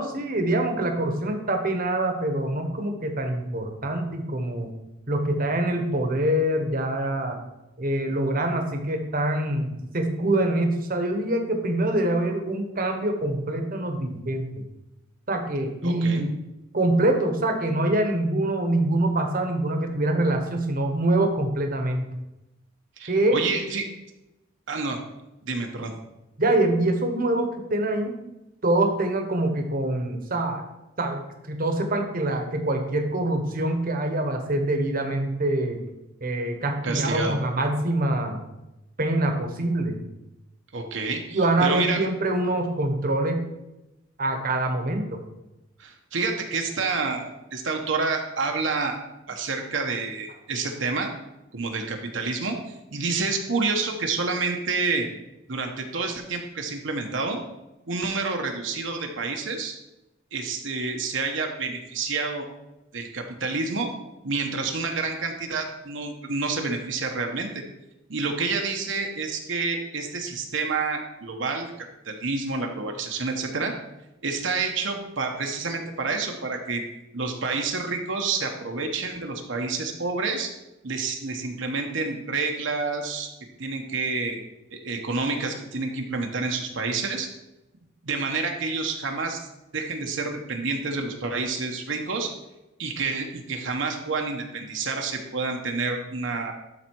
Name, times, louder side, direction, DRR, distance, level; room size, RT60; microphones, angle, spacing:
voice 1, 0.0-4.7 5.1-7.4 7.8-14.5 15.3-16.3 16.7-22.1 23.1-23.4 26.4-28.2 28.6-30.6 31.0-35.8 36.2-38.4 39.0-40.0 41.3-43.5 44.2-45.2, right 1 dB, 45° right, 4 dB, 1.2 m, -25 dB
voice 2, 15.8-16.3 23.0-23.8 24.7-25.0 25.4-25.9 36.8-37.3 40.7-42.0 45.8-49.0 49.3-51.1 51.5-52.6 52.9-55.1 55.5-57.4 57.9-59.7 60.3-62.4 62.9-63.9 64.2-67.5 68.1-71.7 72.0-73.7 74.2-76.8 77.1-80.5 80.8-83.3 83.6-84.4 84.7-87.3 88.0-89.5 89.7-92.3 92.8-96.5, right 4 dB, 65° right, 3 dB, 1.0 m, -28 dB
12.0 x 4.1 x 4.6 m, 0.95 s
head